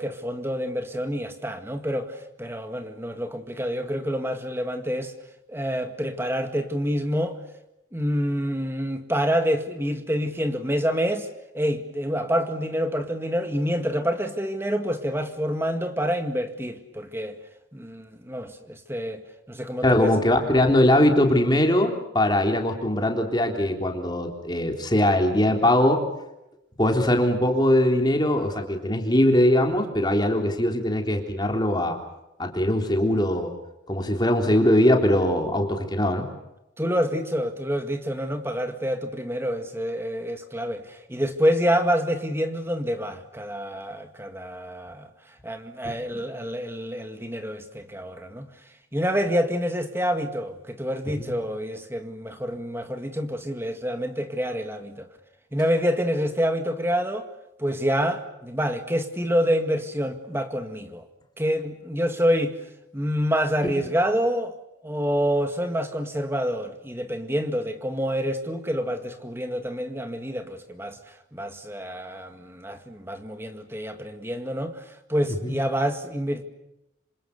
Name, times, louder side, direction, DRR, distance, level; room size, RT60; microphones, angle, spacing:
voice 1, 0.0-5.1 5.5-7.4 7.9-11.3 11.5-17.4 17.7-19.2 19.5-20.1 36.8-45.1 45.4-48.5 48.9-55.1 55.5-57.3 57.6-61.0 61.4-62.6 62.9-64.5 64.8-71.0 71.3-74.8 75.1-76.4, equal, 10° right, 7 dB, 2.0 m, -27 dB
voice 2, 19.8-26.0 26.8-32.0 32.4-33.5 33.9-36.3 45.8-45.9 51.2-51.3 63.6-63.7 75.4-75.6, left 1 dB, 20° left, 3 dB, 3.5 m, -21 dB
27.0 x 26.5 x 6.7 m, 0.90 s
head